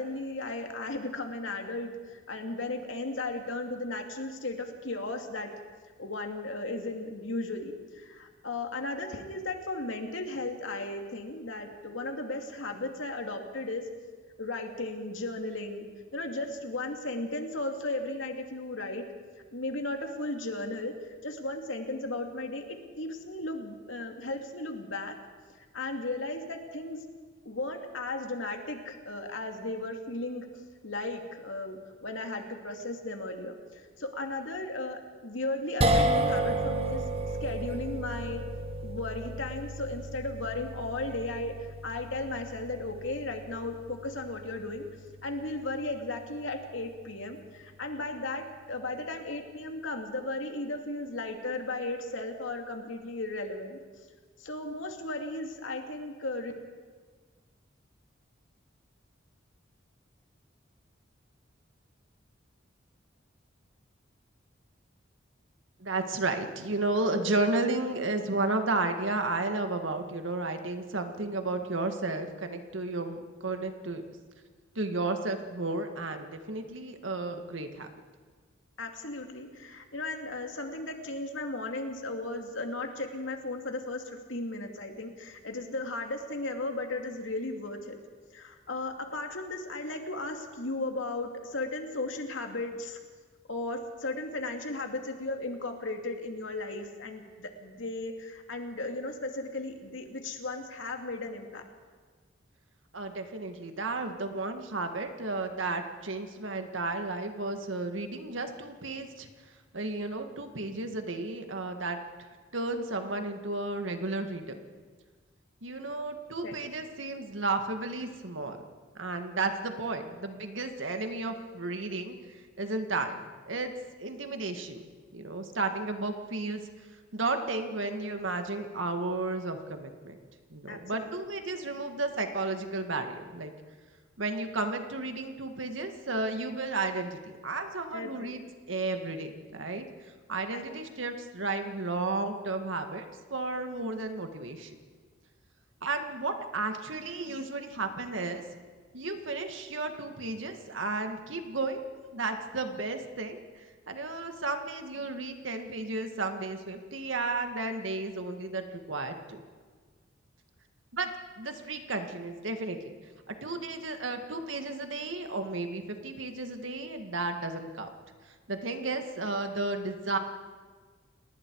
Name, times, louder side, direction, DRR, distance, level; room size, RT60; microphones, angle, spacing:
voice 1, 0.0-5.5 6.0-13.9 14.4-15.9 16.1-19.0 19.5-20.9 21.2-25.2 25.7-27.0 27.4-30.5 30.8-37.0 37.4-38.4 38.8-41.5 41.8-44.9 45.2-53.8 54.4-56.5 78.8-88.0 88.3-93.0 93.5-101.6 116.4-116.6 130.7-131.1 137.9-138.1 140.5-140.6, left 2 dB, 85° left, 4 dB, 2.5 m, -35 dB
sound 1, 35.8-48.1, right 1 dB, 30° right, 1.4 m, -33 dB
voice 2, 65.8-74.0 74.8-77.9 102.9-109.3 109.7-112.0 112.5-114.6 115.6-118.6 119.0-123.2 123.5-123.7 124.0-126.6 127.1-130.2 130.5-133.5 134.2-138.4 138.7-143.1 143.3-144.8 145.8-148.4 148.9-151.8 152.1-159.4 160.9-161.1 161.4-162.9 163.3-167.9 168.2-170.2, right 2 dB, 85° right, 6 dB, 1.9 m, -33 dB
29.5 x 19.0 x 4.8 m, 1.5 s
head